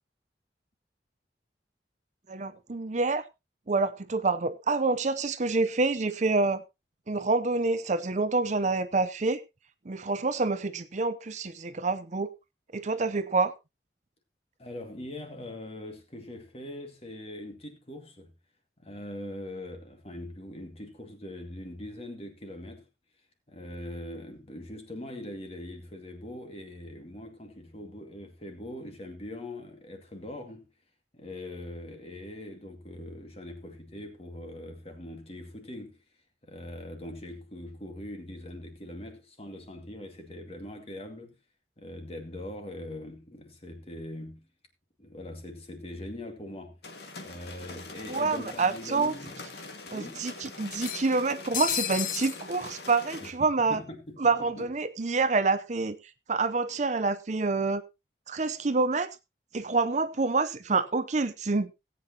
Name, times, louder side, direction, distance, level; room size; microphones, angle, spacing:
voice 1, 2.3-3.2 3.7-6.6 7.1-9.4 9.9-12.3 12.7-13.5 48.1-49.1 49.9-53.8 54.2-56.0 56.3-57.8 58.3-59.1 59.5-61.7, right 3 dB, 40° right, 0.7 m, -27 dB
voice 2, 14.6-18.3 18.8-22.9 23.5-30.7 31.1-36.0 36.4-41.4 41.8-44.5 45.0-46.8 47.2-49.5 49.8-50.2 53.2-54.7, left 1 dB, 35° left, 2.2 m, -42 dB
sound 1, 46.8-53.3, left 3 dB, 65° left, 1.9 m, -43 dB
sound 2, 47.3-47.4 47.7-47.8 48.8-48.9 49.3-49.4 50.7-52.4, left 10 dB, 50° left, 0.6 m, -33 dB
17.5 x 8.4 x 2.9 m
head